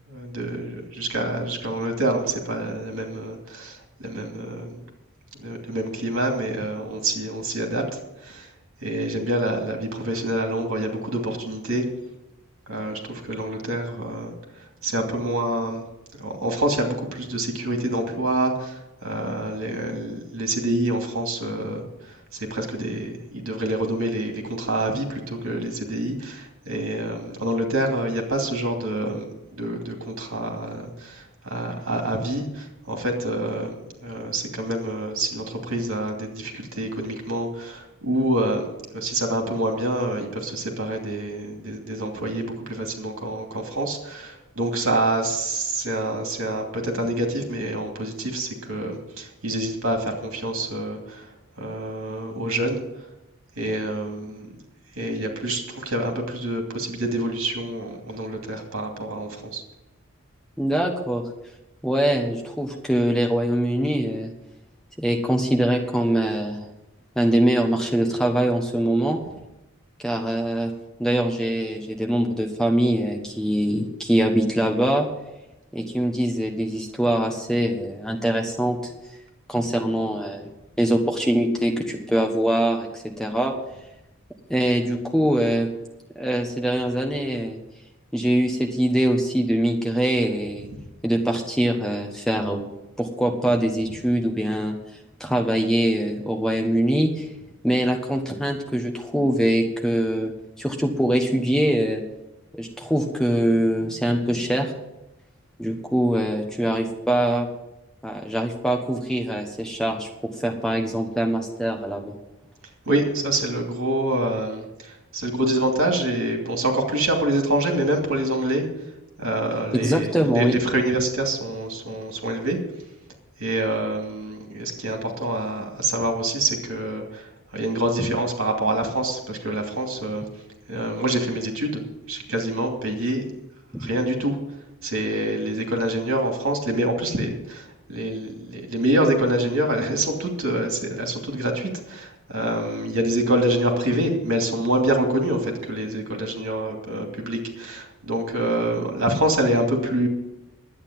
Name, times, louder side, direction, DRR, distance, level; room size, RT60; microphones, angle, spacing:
voice 1, 0.1-4.8 5.4-7.8 8.2-8.5 8.8-11.8 12.7-14.3 14.6-15.8 16.1-51.3 51.6-52.8 53.6-54.5 55.0-59.6 112.9-118.7 119.2-122.6 123.4-130.3 130.7-133.3 133.8-134.4 134.8-150.1, right 1 dB, 70° right, 2 dB, 2.7 m, -26 dB
voice 2, 60.6-61.2 61.8-64.3 65.0-66.6 67.2-69.2 70.0-70.7 71.0-75.1 75.7-78.9 79.5-80.5 80.8-83.5 84.5-85.7 86.1-87.6 88.1-90.7 91.0-92.6 93.0-94.7 95.2-97.3 97.6-100.3 100.6-102.0 102.5-104.7 105.6-107.5 108.0-112.1 119.7-120.6 133.8-133.9, right 1 dB, ahead, 2 dB, 1.2 m, -23 dB
11.5 x 9.0 x 7.5 m, 0.94 s
head